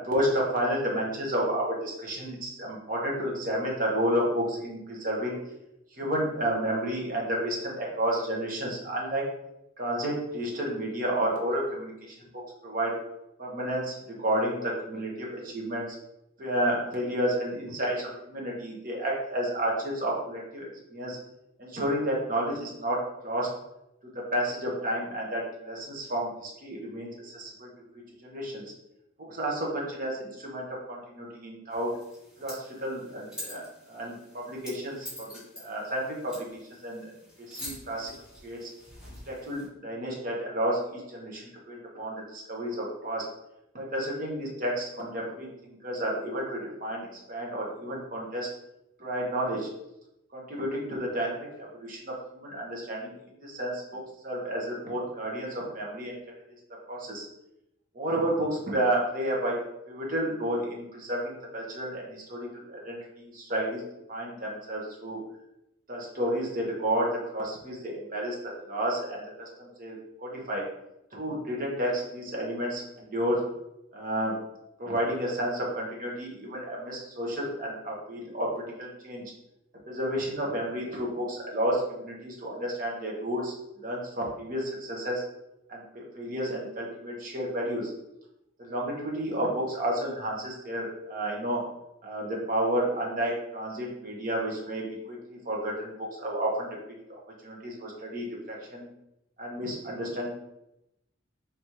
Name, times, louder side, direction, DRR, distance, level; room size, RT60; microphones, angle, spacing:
voice 1, 0.0-5.4 5.9-9.2 9.8-12.9 13.4-15.8 16.4-21.2 21.6-23.0 23.2-23.5 24.1-27.7 28.2-28.6 29.3-31.9 32.4-36.4 36.8-37.1 37.4-38.1 38.4-38.7 39.1-43.2 43.7-48.5 49.0-49.7 50.3-56.2 56.9-57.3 57.9-59.5 59.9-63.8 64.1-65.2 65.9-70.6 71.1-73.4 73.9-74.4 74.8-79.2 79.9-85.2 85.7-87.9 88.6-91.6 92.0-96.8 97.1-98.9 99.4-100.3, right 1 dB, 40° right, -3 dB, 0.9 m, -31 dB
sound 1, 31.7-39.7, left 1 dB, 5° right, 1.5 m, -46 dB
3.4 x 3.3 x 2.9 m, 0.87 s
head